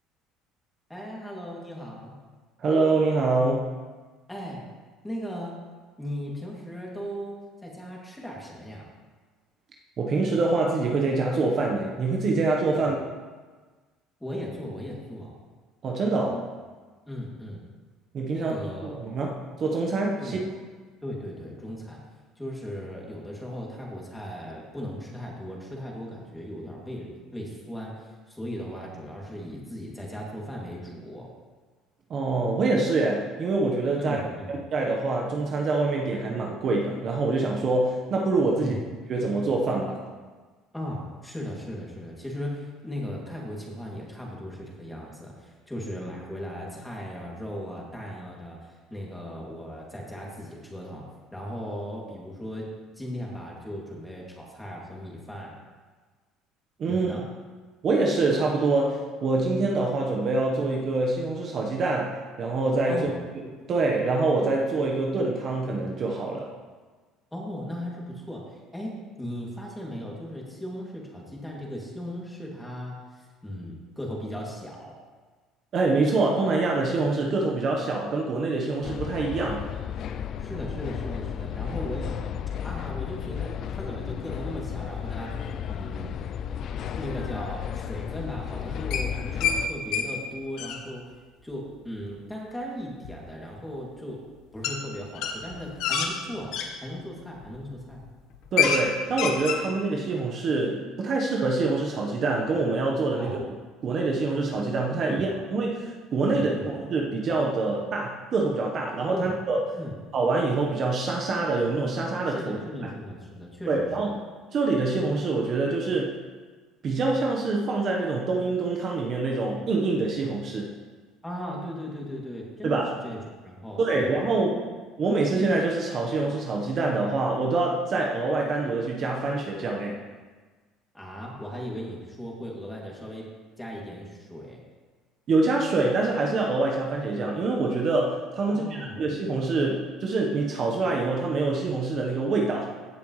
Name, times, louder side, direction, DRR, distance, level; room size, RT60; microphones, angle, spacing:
voice 1, 0.9-2.2 4.3-4.6 5.0-5.6 6.0-8.9 12.8-12.9 14.2-15.4 17.1-17.6 18.3-19.0 20.2-20.5 21.0-22.0 22.4-31.3 34.0-34.6 38.5-38.8 40.7-51.1 51.3-52.7 53.0-55.5 56.9-57.2 62.9-63.1 67.3-75.0 80.4-82.2 82.6-86.1 87.0-91.0 91.4-94.2 94.5-96.5 96.8-98.0 103.2-103.4 105.1-105.3 106.3-106.7 109.1-109.3 109.8-110.0 112.3-114.1 121.2-124.1 124.5-124.6 130.9-133.3 133.6-134.6 138.4-139.0, equal, 5° left, -3 dB, 2.6 m, -37 dB
voice 2, 2.6-3.7 10.0-13.0 15.8-16.5 18.1-18.5 18.8-20.4 32.1-34.2 34.5-38.7 39.1-40.0 56.8-57.1 57.8-63.1 63.5-66.5 75.7-79.6 98.5-103.4 103.8-109.6 110.1-112.6 113.7-114.1 114.5-116.1 116.8-120.7 122.6-122.9 123.8-124.6 125.0-130.0 135.3-142.7, right 3 dB, 45° right, 0 dB, 1.2 m, -25 dB
sound 1, 78.8-89.7, left 8 dB, 50° left, 0.5 m, -33 dB
sound 2, 88.9-89.6 89.9-90.1 90.4-90.8 93.0-93.1 94.6-94.8 95.1-96.7 97.4-97.6 98.0-98.1 98.3-98.8 99.1-99.6, left 7 dB, 70° left, 1.2 m, -26 dB
16.0 x 7.0 x 3.3 m, 1.4 s
cardioid pair, 115°, 0 cm